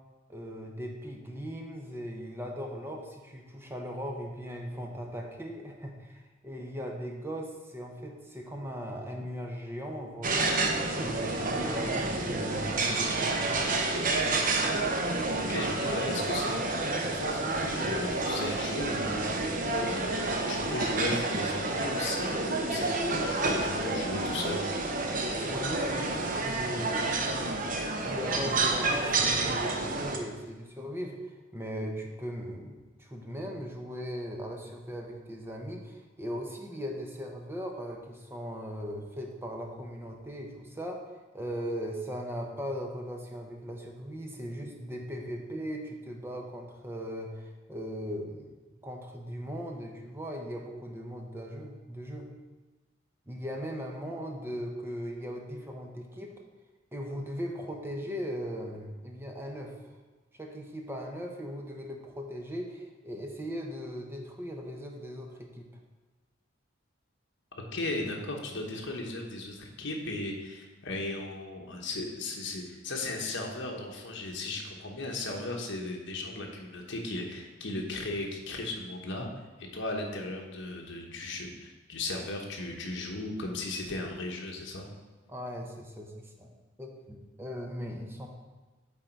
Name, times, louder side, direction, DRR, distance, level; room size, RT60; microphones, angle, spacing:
voice 1, 0.3-10.5 10.9-13.6 25.4-27.1 27.3-41.0 41.3-48.6 48.8-52.3 53.3-56.3 56.9-59.9 60.3-65.7 85.3-86.5 86.8-88.3, equal, 10° right, 1 dB, 0.8 m, -38 dB
sound 1, 10.2-30.2, right 2 dB, 45° right, 0.7 m, -29 dB
voice 2, 15.5-19.2 19.9-24.6 67.7-79.3 79.6-84.9, left 2 dB, 65° left, 1 dB, 1.1 m, -36 dB
8.1 x 3.9 x 4.6 m, 1.3 s
head